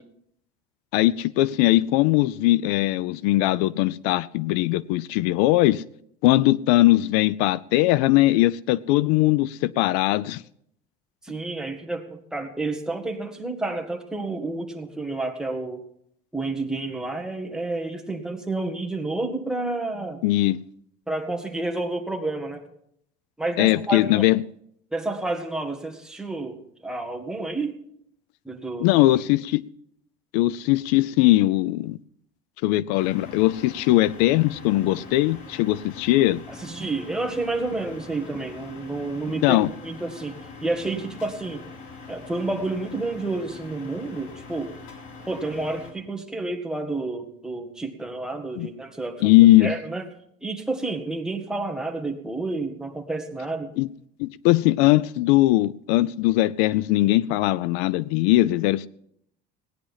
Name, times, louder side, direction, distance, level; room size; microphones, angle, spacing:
voice 1, 0.9-5.8 6.2-10.4 20.2-20.6 23.6-24.4 28.8-29.6 30.3-32.0 32.6-36.4 39.4-39.7 48.6-48.7 49.2-49.7 53.8-53.9 54.2-58.9, left 17 dB, 90° left, 0.5 m, -20 dB
voice 2, 11.2-15.8 16.3-20.2 21.1-22.6 23.4-24.3 24.9-27.8 28.4-28.9 36.5-41.6 42.1-44.7 45.3-50.0 50.4-53.7, right 2 dB, 5° right, 1.6 m, -30 dB
sound 1, 33.0-45.9, left 4 dB, 65° left, 2.9 m, -43 dB
17.5 x 10.0 x 5.7 m
cardioid pair, 140°, 20 cm